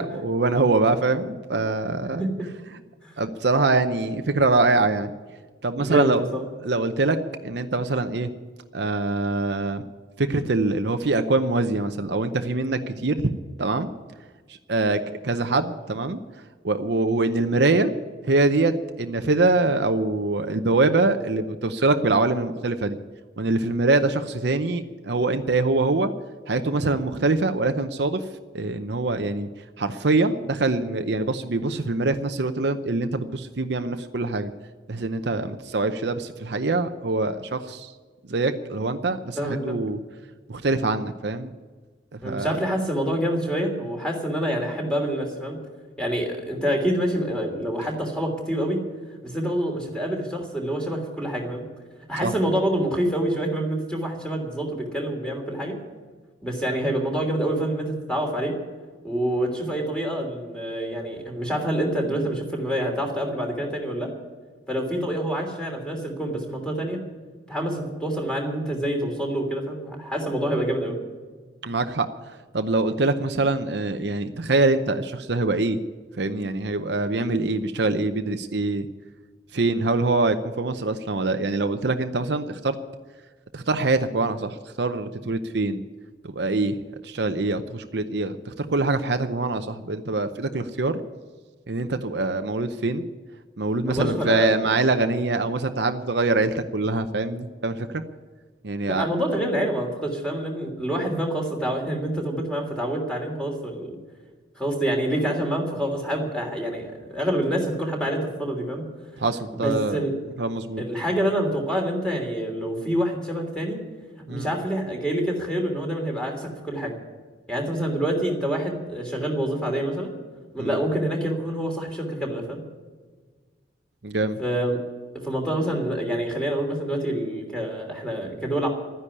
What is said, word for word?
وانا هو بقى فاهم ف... بصراحة يعني فكرة رائعة يعني. طب مثلا لو جامد صح. لو قلت لك ان انت مثلا ايه، آه فكرة ال- اللي هو في اكوان موازية مثلا، او انت في منك كتير تمام، آه ك- كذا حد تمام، و- و- وان المراية هي ديت النافذة او البوابة اللي بتوصلك بالعوالم المختلفة دي، وان اللي في المراية ده شخص تاني، هو انت ايه، هو هو حياته مثلا مختلفة، ولكن صادف آه، ان هو يعني حرفيا دخل، يعني بص بيبص في المراية في نفس الوقت اللي اللي انت بتبص فيه، وبيعمل نفس كل حاجة، بحيث ان انت ما تستوعبش ده، بس في الحقيقة هو شخص زيك اللي هو انت، بس فاهمك فاهم. حياته مختلفة عنك فاهم. ف مش عارف ليه حاسس الموضوع جامد شويه، وحاسس ان انا يعني احب اقابل الناس فاهم. يعني انت اكيد ماشي لو حتى اصحابك كتير قوي، بس انت برضه مش هتقابل الشخص اللي هو شبهك في كل حاجه فاهم. احس صح. الموضوع برضه مخيف قوي شويه فاهم، ان انت تشوف واحد شبهك بالظبط وبيتكلم وبيعمل كل حاجه. بس يعني هيبقى الموضوع جامد قوي فاهم، ان انت تتعرف عليه وتشوف اي طريقه إن- يعني مش عارف هل انت دلوقتي لما تشوف في المرايه هتعرف تقابله بعد كده تاني ولا لا. فلو في طريقه هو عايش فعلا في نفس الكون بس في منطقه تانيه، تحمس انت تتواصل معاه ان انت ازاي توصل له وكده فاهم. حاسس الموضوع هيبقى جامد قوي. معاك حق. طب لو قلت لك مثلا آه، يعني تخيل انت الشخص ده هيبقى ايه فاهمني، يعني هيبقى بيعمل ايه، بيشتغل ايه، بيدرس ايه، فين، هل هو هيكون في مصر اصلا ولا لأ؟ يعني لو قلت لك انت مثلا اخترت تختار حياتك بمعنى صح، تختار تتولد فين، تبقى ايه، هتشتغل ايه، او تخش كلية ايه، تختار كل حاجة في حياتك بمعنى صح، انت بقى في ايدك الاختيار ان انت تبقى مولود فين، مولود طب مثلا بص في انا، مع عيلة غنية، او مثلا انت حابب تغير عيلتك كلها فاهمني، فاهم الفكرة يعني. لا موضوع تغيير العيله ما اعتقدش فاهم، لان الواحد فاهم خلاص تعو... ان انت تربيت معاهم فتعودت عليهم خلاص ال... خلاص يعني ليك عشان معاهم فخلاص حابب يعني. اغلب الناس هتكون حابه عائلتها في الفتره دي فاهم. حصل بس ده كلام مظبوط. الحاجه اللي انا متوقعها ان انت يعني لو في واحد شبهك تاني، مش مم. عارف ليه جاي لي كده تخيله ان هو دايما هيبقى عكسك في كل حاجه. يعني انت مثلا دلوقتي انت واحد شغال بوظيفه عاديه مثلا، لا مم. ممكن هناك يكون هو صاحب شركه كامله فاهم. جامد. في في منطقه مثلا يعني خلينا نقول مثلا دلوقتي ال... ك... احنا كدول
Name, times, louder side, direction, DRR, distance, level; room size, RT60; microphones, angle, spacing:
voice 1, 0.0-2.3 3.2-5.1 5.6-6.2 6.6-8.3 8.7-9.8 10.2-13.2 13.6-13.9 14.7-16.2 16.6-17.9 18.2-23.0 23.4-26.1 26.5-28.2 28.5-29.5 29.8-34.5 34.9-37.9 38.3-40.0 40.5-41.5 42.2-42.5 52.2-52.3 71.6-72.1 72.5-75.8 76.2-78.9 79.5-82.8 83.5-85.8 86.2-86.7 87.0-91.0 91.7-93.0 93.6-98.0 98.6-99.1 109.2-110.0 110.4-110.8 114.3-114.5 120.6-120.7 124.0-124.4, right 2 dB, 65° right, 8 dB, 0.7 m, -24 dB
voice 2, 2.2-2.5 3.0-3.1 5.8-6.4 39.4-39.8 42.2-45.6 46.0-48.8 49.2-51.6 52.1-55.8 56.4-58.6 59.0-64.1 64.7-67.0 67.5-71.0 93.9-94.8 98.9-104.0 104.6-108.8 109.5-110.2 110.8-113.8 114.3-116.9 117.5-120.1 120.5-122.6 124.4-124.8 125.1-128.7, right 1 dB, 5° left, 1 dB, 3.0 m, -27 dB
12.5 x 10.0 x 9.8 m, 1.4 s
head